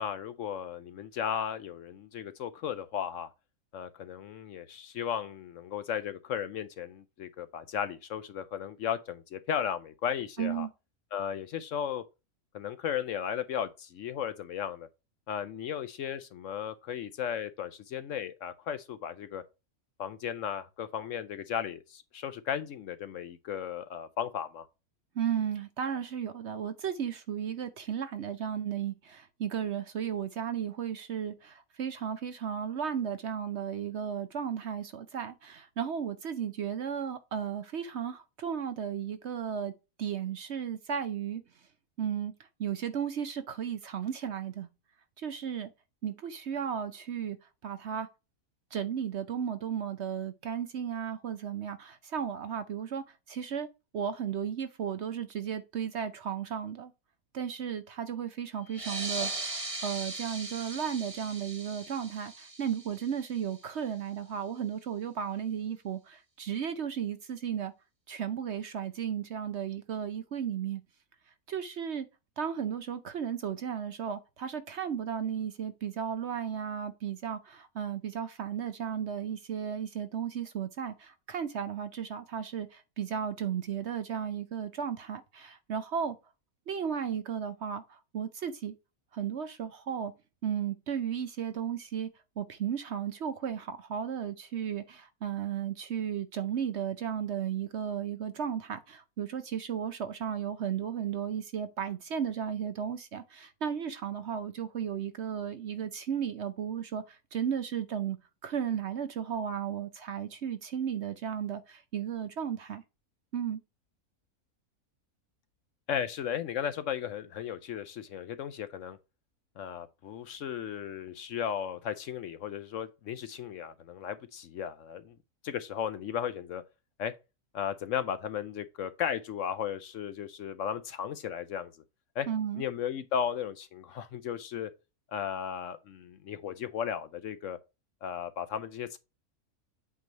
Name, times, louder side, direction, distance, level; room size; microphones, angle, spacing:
voice 1, 0.0-3.3 3.7-10.7 11.1-12.0 12.5-14.9 15.3-19.4 20.0-24.7 115.9-119.0 119.6-125.2 125.4-126.6 127.0-127.1 127.5-131.7 132.2-132.3 132.6-134.7 135.1-137.6 138.0-139.0, left 9 dB, 65° left, 0.9 m, -35 dB
voice 2, 10.4-10.7 25.1-39.7 40.0-41.4 42.0-44.7 45.2-45.7 46.0-48.1 48.7-53.7 53.9-56.9 57.3-67.7 68.1-70.8 71.3-72.1 72.4-86.2 86.7-88.7 89.1-90.1 90.4-92.1 92.4-112.8 113.3-113.6 132.3-132.6, right 8 dB, 60° right, 0.8 m, -34 dB
sound 1, 58.7-63.8, right 2 dB, 25° right, 1.1 m, -39 dB
8.2 x 3.1 x 5.1 m
omnidirectional pair, 1.6 m